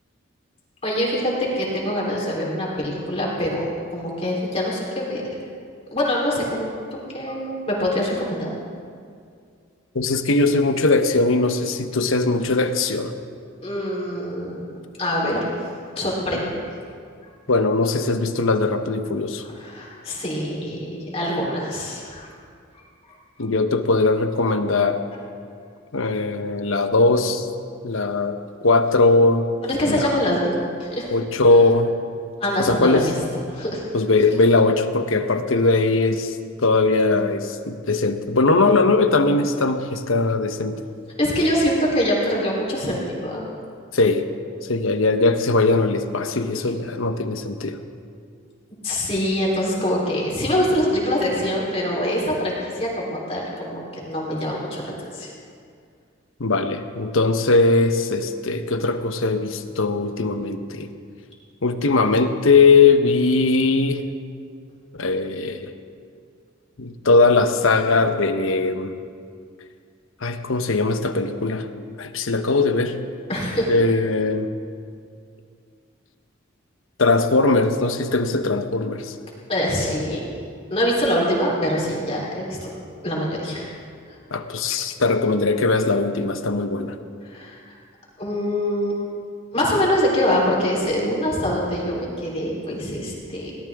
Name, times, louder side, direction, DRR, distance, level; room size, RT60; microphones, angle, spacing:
voice 1, 0.8-5.2 5.9-8.5 13.6-15.4 16.0-16.6 19.6-22.3 29.6-30.5 30.8-31.1 32.4-33.1 33.5-33.8 41.2-43.4 48.8-55.3 73.3-73.7 79.5-80.3 80.7-82.7 83.0-83.7 87.2-87.8 88.2-89.0 89.5-93.5, equal, 30° left, -4 dB, 3.6 m, -24 dB
voice 2, 9.9-13.1 17.5-19.4 23.4-25.0 25.9-27.5 27.8-29.5 29.8-30.1 31.1-31.9 32.6-33.1 33.9-36.4 36.6-40.8 43.9-44.3 44.7-47.8 56.4-60.9 61.6-64.0 65.0-65.7 66.8-68.9 70.2-71.7 72.0-73.0 73.7-74.5 77.0-79.2 84.3-86.9, left 3 dB, 85° left, 8 dB, 1.0 m, -20 dB
21.5 x 18.0 x 3.6 m, 2.2 s
head